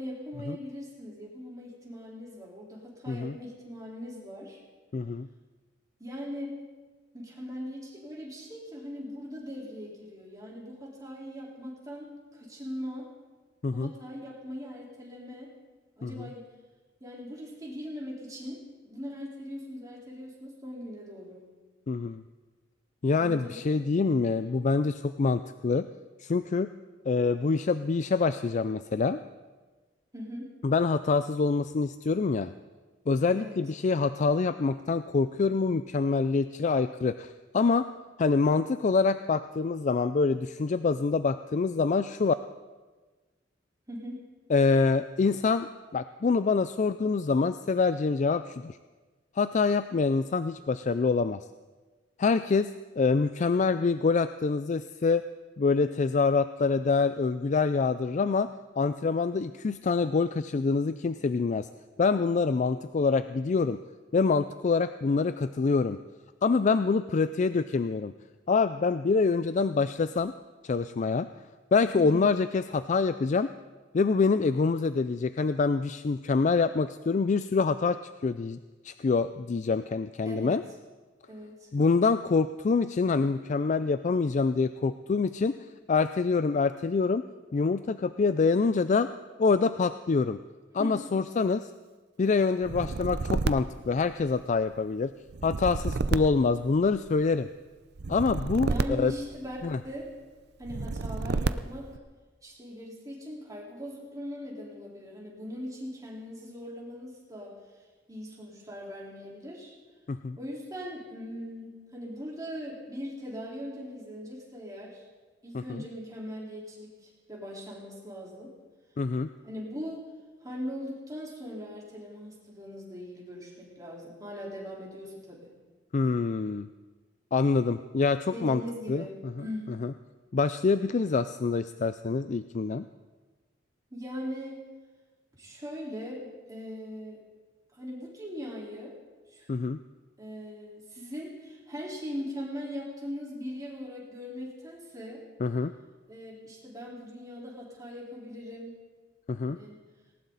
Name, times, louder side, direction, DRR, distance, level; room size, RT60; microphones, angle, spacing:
voice 1, 0.0-4.6 6.0-6.5 7.1-13.1 13.7-15.5 16.0-16.5 17.0-18.6 18.8-21.4 23.2-24.1 30.1-30.5 33.3-33.6 43.9-44.2 71.9-72.3 80.2-80.6 81.3-81.7 90.8-91.0 98.7-99.6 99.8-100.1 100.6-101.9 102.4-107.5 108.1-109.7 110.4-115.0 115.4-118.5 119.4-120.0 120.4-125.5 128.3-129.7 133.9-134.6 135.4-137.2 137.7-138.9 139.3-139.5 140.2-145.2 146.1-148.7 149.4-149.8, equal, 20° right, -4 dB, 4.1 m, -40 dB
voice 2, 4.9-5.3 13.6-13.9 16.0-16.3 21.9-22.2 23.0-25.9 26.2-26.7 27.1-29.2 30.6-32.5 33.1-37.9 38.2-42.3 44.5-45.7 45.9-48.8 49.4-51.5 52.2-55.2 55.6-58.5 58.8-61.7 62.0-63.8 64.1-66.0 66.4-68.1 68.5-70.3 70.6-71.3 71.7-73.5 73.9-78.6 78.8-80.6 81.7-85.5 85.9-87.2 87.5-89.1 89.4-90.4 90.7-91.7 92.2-95.1 95.4-97.5 98.1-99.1 99.6-99.8 110.1-110.4 115.5-115.8 119.0-119.3 125.9-126.7 127.3-128.6 128.9-129.0 129.8-129.9 130.3-132.9 139.5-139.8 145.4-145.7 149.3-149.6, left 4 dB, 40° left, 12 dB, 0.4 m, -26 dB
sound 1, 92.6-94.6 95.3-97.2 98.0-99.9 100.6-102.0, right 3 dB, 60° right, 0.6 m, -31 dB
19.0 x 18.5 x 4.0 m, 1.3 s
head